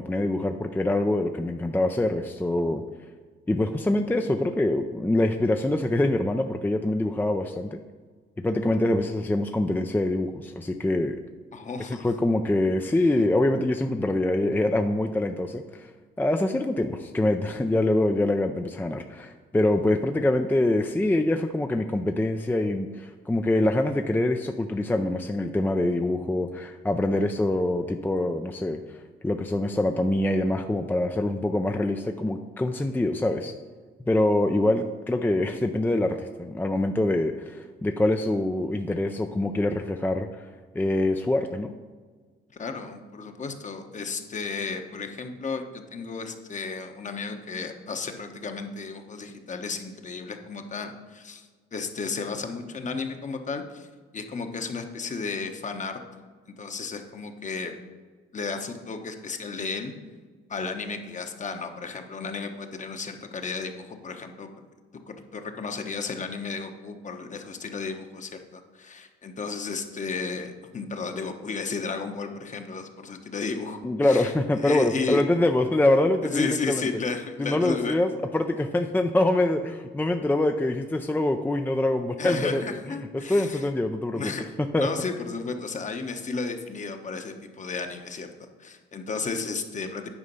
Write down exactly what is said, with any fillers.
Me ponía a dibujar porque era algo de lo que me encantaba hacer. Esto... Y pues justamente eso, creo que la inspiración la saqué de mi hermana porque ella también dibujaba bastante. Y prácticamente a veces hacíamos competencia de dibujos. Así que ese fue como que, sí, obviamente yo siempre perdía. Ella ella era muy talentosa. Hasta cierto tiempo, que me- ya luego ya la gan- empecé a ganar. Pero pues prácticamente sí, ella fue como que mi competencia y como que las ganas de querer esto culturizarme más en el tema de dibujo, aprender esto tipo, no sé, lo que son esta anatomía y demás, como para hacerlo un poco más realista y como con sentido, ¿sabes? Pero igual creo que depende del artista, al momento de, de cuál es su interés o cómo quiere reflejar eh, su arte, ¿no? Claro, por supuesto. Este, por ejemplo, yo tengo este un amigo que hace prácticamente dibujos digitales increíbles como tal. Este, se basa mucho en anime como tal y es como que es una especie de fan art. Entonces es como que le da su toque especial de él al anime que ya está, ¿no? Por ejemplo, un anime puede tener una cierta calidad de dibujo. Por ejemplo, tú, tú reconocerías el anime de Goku por su estilo de dibujo, ¿cierto? Entonces, este, perdón, de Goku, iba a decir Dragon Ball, por ejemplo, por su estilo de dibujo. Claro, pero bueno, lo Y, entendemos, la verdad lo entendí sí, sí, sí, directamente. claro, Si no lo claro, decías, prácticamente no me, no me enteraba de que dijiste solo Goku y no Dragon Ball, pero estoy entendido, no te preocupes. no, sí, por supuesto, o sea, hay un estilo definido para ese tipo de anime, ¿cierto? Entonces, este,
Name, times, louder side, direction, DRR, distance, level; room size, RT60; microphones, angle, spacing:
voice 1, 0.0-2.8 3.5-7.8 8.4-11.2 11.8-15.9 16.2-33.5 34.1-40.5 40.7-41.7 73.8-76.9 77.4-82.8 83.1-84.3 84.7-84.9, left 1 dB, 10° left, 5 dB, 0.5 m, -25 dB
voice 2, 8.5-9.0 11.5-12.1 42.6-53.9 54.1-55.9 56.6-57.7 58.3-59.9 60.5-64.5 65.1-74.3 74.6-75.2 76.2-78.0 82.2-83.6 84.1-84.5 84.8-88.3 88.6-90.1, left 4 dB, 40° left, 6 dB, 1.1 m, -33 dB
9.7 x 5.0 x 5.5 m, 1.5 s
cardioid pair, 90°, 20 cm